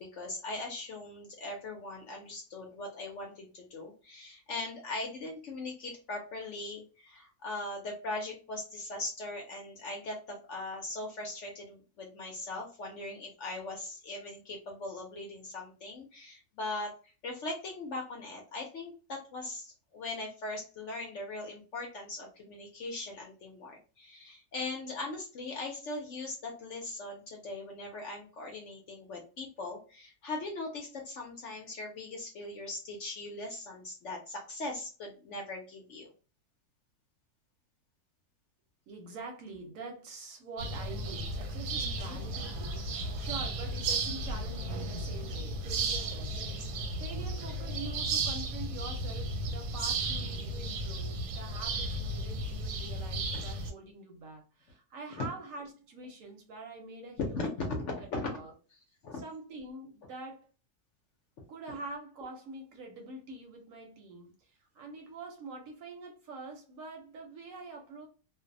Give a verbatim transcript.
because I assumed everyone understood what I wanted to do, and I didn't communicate properly. Uh, the project was disaster, and I got the, uh, so frustrated with myself, wondering if I was even capable of leading something. But reflecting back on it, I think that was when I first learned the real importance of communication and teamwork. And honestly, I still use that lesson today whenever I'm coordinating with people. Have you noticed that sometimes your biggest failures teach you lessons that success could never give you? Exactly. That's what I mean. Success is valuable, sure, but it doesn't challenge you in the same way. Failure does. Failure forces you to confront yourself, the parts you need to improve, the habits you didn't even realize were holding you back. I have had situations where I made a huge mistake at work, something that could have cost me credibility with my team. And it was mortifying at first, but the way I approached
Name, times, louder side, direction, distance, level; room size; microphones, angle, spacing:
voice 1, 0.0-36.1 41.7-42.2 55.2-55.3 57.2-58.2 59.0-59.2, left 2 dB, 65° left, 0.8 m, -40 dB
voice 2, 38.9-57.6 58.3-58.5 59.2-60.4 61.5-68.1, right 3 dB, 70° right, 0.9 m, -45 dB
sound 1, 40.6-53.7, right 2 dB, 85° right, 1.2 m, -34 dB
2.6 x 2.0 x 2.5 m
omnidirectional pair, 1.7 m